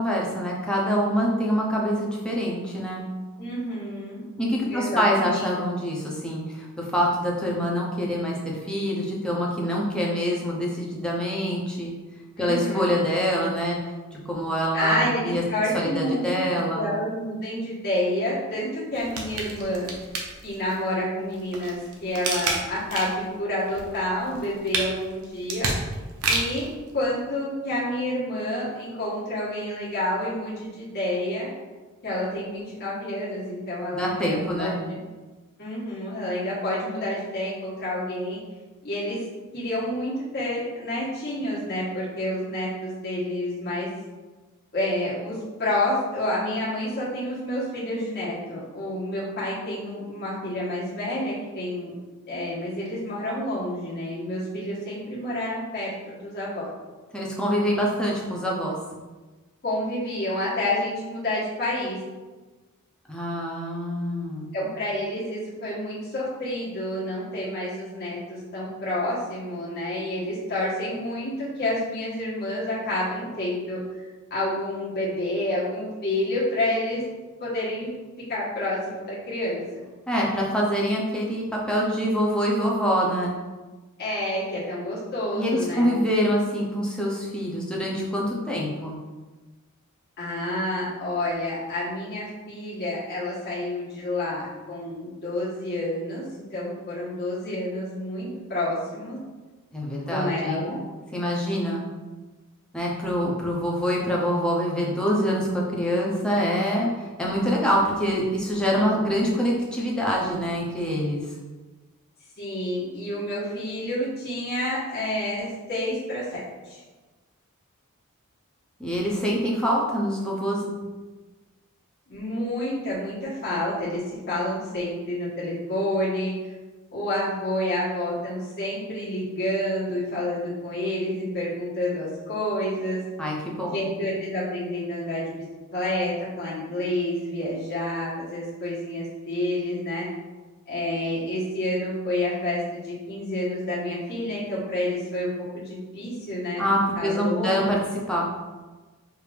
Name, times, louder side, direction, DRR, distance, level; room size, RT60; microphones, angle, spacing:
voice 1, 0.0-3.0 4.4-11.9 12.4-13.8 14.2-15.4 15.7-16.9 33.9-34.8 57.1-58.8 63.1-64.5 80.1-83.3 85.4-89.0 99.7-100.7 101.1-101.8 102.7-111.2 118.8-120.7 133.2-133.9 146.6-147.8 148.1-148.3, equal, 5° left, -4 dB, 0.7 m, -25 dB
voice 2, 3.4-4.2 4.7-5.5 12.4-12.9 14.7-16.4 16.7-19.9 20.4-25.7 26.2-26.7 26.9-31.5 32.0-35.0 35.6-38.4 38.8-39.2 39.5-43.9 44.7-51.9 52.3-56.7 59.6-62.0 64.5-77.0 77.4-77.9 78.3-79.8 84.0-86.0 90.2-99.2 100.1-100.8 112.4-116.4 116.6-116.8 122.1-126.3 126.9-133.0 133.6-135.3 135.7-140.1 140.6-146.7 146.9-147.6, left 1 dB, 50° left, -9 dB, 1.4 m, -29 dB
sound 1, 18.9-20.7 21.3-23.3 23.7-26.7 27.2-27.3, right 3 dB, 75° right, 0.7 m, -29 dB
4.8 x 2.6 x 3.3 m, 1.2 s
head